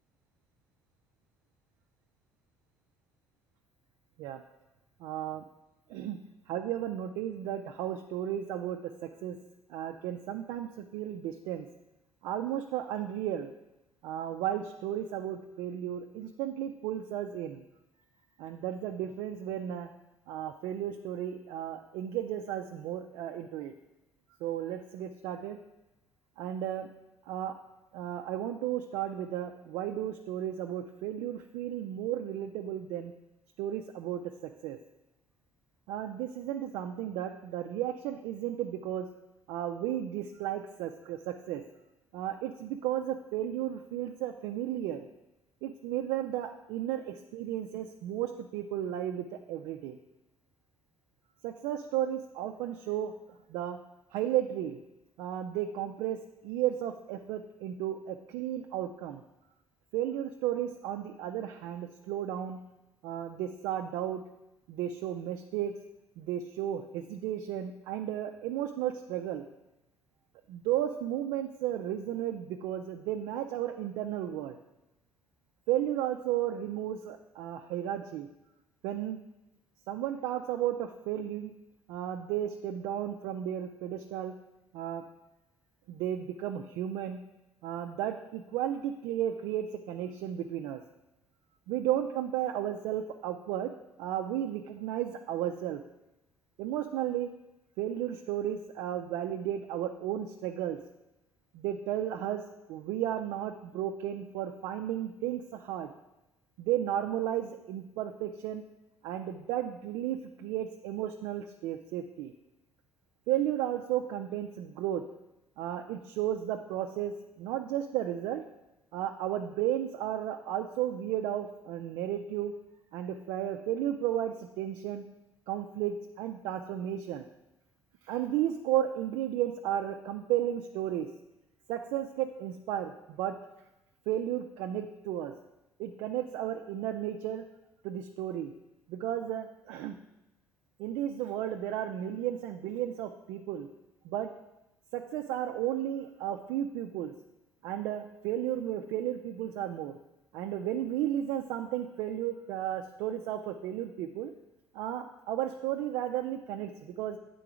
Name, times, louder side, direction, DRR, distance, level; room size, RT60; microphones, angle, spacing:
voice 1, 5.0-5.4 5.9-6.2 6.5-9.4 9.7-11.7 12.2-13.5 14.0-17.6 18.4-19.9 20.3-23.7 24.4-25.6 26.4-26.9 27.3-27.5 27.9-33.1 33.6-34.8 35.9-39.1 39.5-41.6 42.1-45.1 45.6-50.0 51.4-53.1 53.5-53.8 54.1-54.8 55.2-56.2 56.4-59.2 59.9-62.6 63.0-64.2 64.7-65.7 66.2-69.4 70.5-74.6 75.7-78.3 78.8-79.2 79.9-81.5 81.9-84.3 84.7-85.0 85.9-87.2 87.6-90.8 91.7-93.7 94.0-95.8 96.6-97.3 97.8-100.8 101.5-102.4 102.7-105.9 106.6-108.6 109.0-112.3 113.3-115.0 115.6-118.4 118.9-122.5 122.9-125.0 125.5-127.2 128.0-131.1 131.7-133.3 134.1-135.3 135.8-137.4 137.8-138.5 138.9-139.9 140.8-143.7 144.0-144.3 144.9-147.1 147.6-150.0 150.3-154.3 154.7-157.2, right 11 dB, 80° right, 4 dB, 0.4 m, -34 dB
8.0 x 3.8 x 4.9 m, 0.97 s
supercardioid pair, 90°, 6 cm